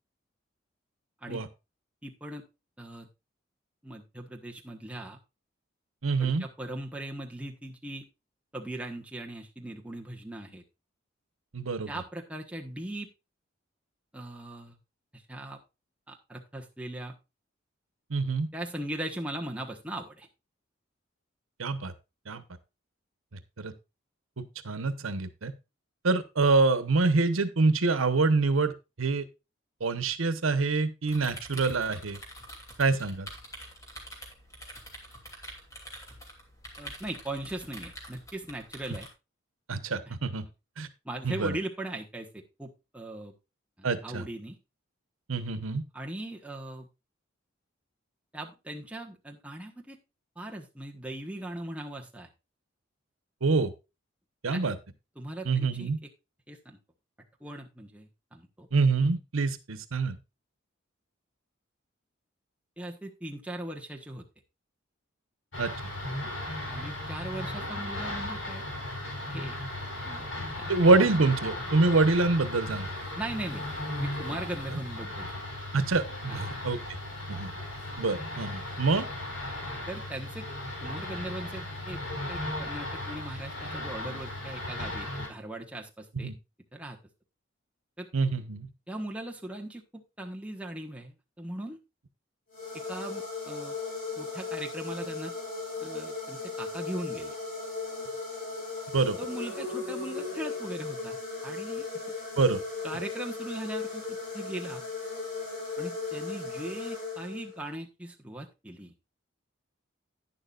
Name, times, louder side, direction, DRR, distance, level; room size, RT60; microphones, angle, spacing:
voice 1, 2.0-2.4 2.8-3.1 3.8-5.2 6.2-8.0 8.5-10.6 11.9-13.1 14.1-14.8 15.1-15.6 16.1-17.2 18.5-20.3 36.8-39.1 40.1-40.3 41.0-43.3 43.8-44.6 45.9-46.9 48.3-50.0 50.4-52.3 54.5-54.6 55.2-56.1 56.5-56.8 57.4-58.7 62.8-64.3 66.7-68.6 69.3-69.6 70.0-70.3 70.6-70.7 73.2-73.7 74.0-75.3 76.3-76.6 79.9-80.5 80.8-82.0 82.3-86.3 86.7-87.0 88.0-88.1 88.9-91.8 92.7-93.8 94.2-95.4 95.8-97.3 99.0-101.9 102.8-104.8 105.8-108.9, right 1 dB, 5° right, 0 dB, 1.1 m, -39 dB
voice 2, 6.0-6.4 11.5-11.9 18.1-18.5 21.6-21.9 22.3-22.4 23.6-23.7 24.4-25.5 26.0-28.7 29.0-29.2 29.8-32.2 32.8-33.3 39.7-40.4 40.8-40.9 41.2-41.6 43.8-44.2 45.3-45.8 53.4-53.7 54.4-54.7 55.4-56.0 58.7-60.2 65.6-65.7 70.7-72.9 75.7-76.8 77.3-77.5 78.0-79.1 86.2-86.3 88.1-88.7 98.9-99.2 102.4-102.6, right 3 dB, 90° right, 11 dB, 1.0 m, -26 dB
sound 1, 31.1-39.1, equal, 15° left, 2.7 m, -46 dB
sound 2, 65.5-85.3, left 1 dB, 75° left, 3.6 m, -36 dB
sound 3, 92.5-107.7, left 4 dB, 40° left, 4.7 m, -37 dB
11.0 x 10.0 x 2.4 m, 0.26 s
head